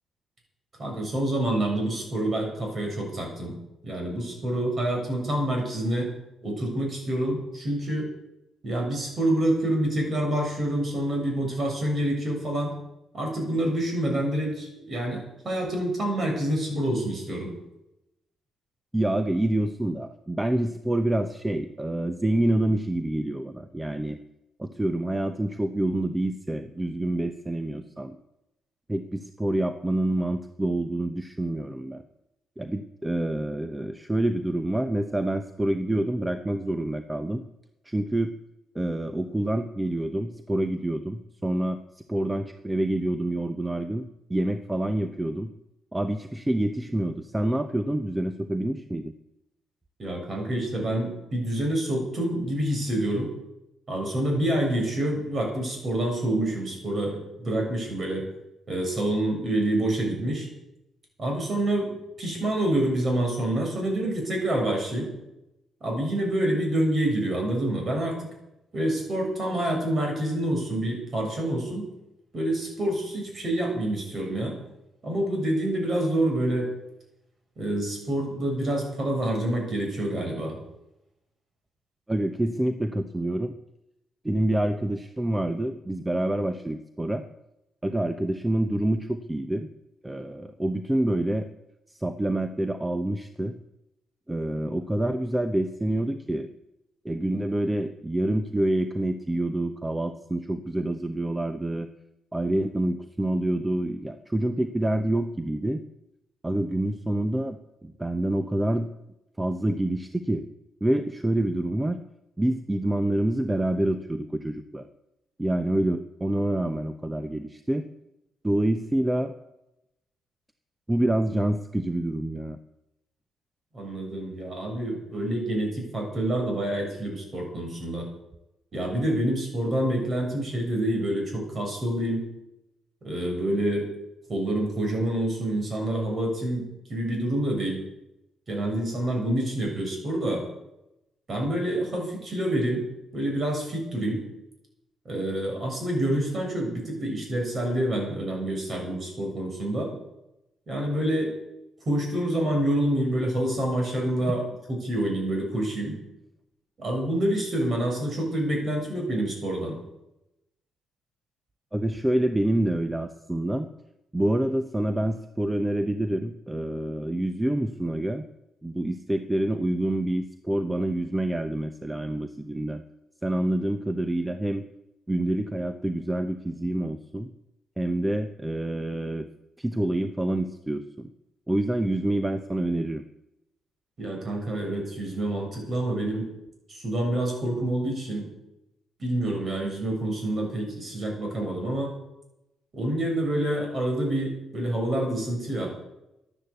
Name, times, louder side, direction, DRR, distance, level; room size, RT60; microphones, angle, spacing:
voice 1, 0.8-3.5 3.8-6.1 6.4-8.1 8.6-12.7 13.1-17.5 50.0-53.3 53.9-58.2 58.7-60.5 61.2-65.1 65.8-68.3 68.7-71.8 72.3-74.6 75.0-76.7 77.6-80.6 123.7-128.1 128.7-132.2 133.0-133.9 134.3-137.8 138.5-140.4 141.3-142.8 143.1-144.2 145.1-149.9 150.7-151.3 151.9-154.5 154.8-156.0 156.8-159.8 184.0-186.3 186.7-188.3 189.0-191.9 192.7-195.9, right 1 dB, 40° right, 1 dB, 7.1 m, -27 dB
voice 2, 18.9-24.2 24.6-28.2 28.9-32.0 32.6-37.4 37.8-38.3 38.7-41.8 42.1-45.5 45.9-49.1 82.1-83.5 84.2-87.2 87.8-89.7 90.0-91.5 91.9-93.5 94.3-96.5 97.0-101.9 102.3-105.8 106.4-108.9 109.4-110.4 110.8-112.0 112.4-114.9 115.4-117.9 118.4-119.3 120.9-122.6 154.2-154.3 161.7-163.7 164.1-168.2 168.6-172.8 173.2-174.6 175.1-177.3 177.8-179.3 179.6-181.1 181.5-183.0, right 1 dB, 10° right, 9 dB, 0.9 m, -27 dB
12.0 x 11.0 x 8.2 m, 0.89 s
cardioid pair, 90°, 0 cm